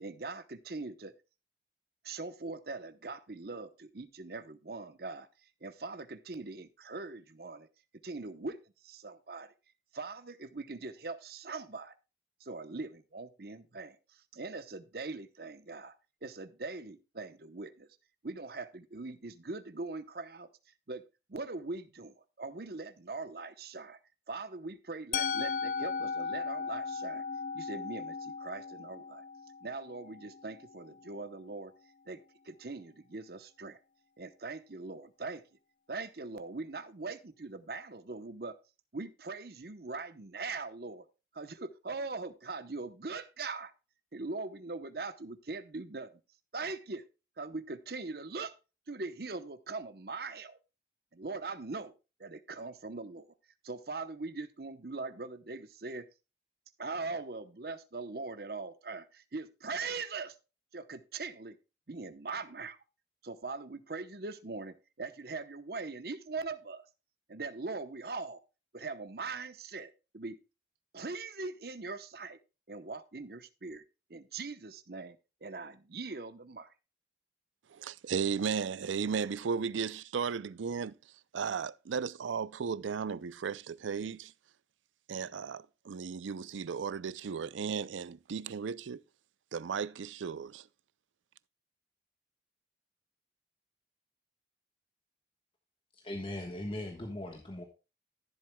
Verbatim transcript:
And God continued to show forth that agape love to each and every one, God. And Father, continue to encourage one and continue to witness to somebody. Father, if we can just help somebody so our living won't be in vain. And it's a daily thing, God. It's a daily thing to witness. We don't have to, we, it's good to go in crowds, but what are we doing? Are we letting our light shine? Father, we pray, let, let help us to let our light shine. You said, men may see Christ in our life. Now, Lord, we just thank you for the joy of the Lord that continue to give us strength. And thank you, Lord. Thank you. Thank you, Lord. We're not waiting till the battle's over, but we praise you right now, Lord. Because you, oh, God, you're a good God. And Lord, we know without you, we can't do nothing. Thank you. Because we continue to look to the hills will come a mile. And Lord, I know that it comes from the Lord. So, Father, we just going to do like Brother David said, I will bless the Lord at all times. His praises shall continually be in my mouth. So, Father, we praise you this morning that you'd have your way in each one of us. And that, Lord, we all would have a mindset to be pleasing in your sight and walk in your spirit. In Jesus' name, and I yield the mic. Amen. Amen. Before we get started again, uh, let us all pull down and refresh the page. And uh, I mean, you will see the order that you are in. And Deacon Richard, the mic is yours. Amen. Amen. Good morning. Good morning.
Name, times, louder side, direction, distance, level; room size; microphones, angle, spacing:
voice 1, 0.0-1.1 2.0-5.3 5.6-7.7 8.0-8.6 8.8-9.5 9.9-11.9 12.4-14.0 14.3-15.9 16.2-17.9 18.2-20.5 20.9-21.0 21.3-24.0 24.3-27.2 27.5-29.2 29.6-31.7 32.1-33.8 34.2-35.4 35.9-38.6 38.9-41.0 41.3-43.7 44.1-46.1 46.5-47.0 47.4-48.5 48.9-50.6 51.1-51.9 52.2-53.3 53.6-56.0 56.8-60.3 60.7-61.6 61.9-62.8 63.2-66.8 67.3-68.4 68.7-70.4 70.9-72.4 72.7-73.8 74.1-75.2 75.4-76.7, right 3 dB, 55° right, 0.9 m, -41 dB
Musical instrument, 25.1-31.0, left 5 dB, 45° left, 0.4 m, -37 dB
voice 2, 77.7-81.0 81.3-84.3 85.1-89.0 89.5-90.6, right 6 dB, 90° right, 0.4 m, -35 dB
voice 3, 95.9-97.6, left 1 dB, 30° left, 1.2 m, -39 dB
14.0 x 7.6 x 2.2 m
head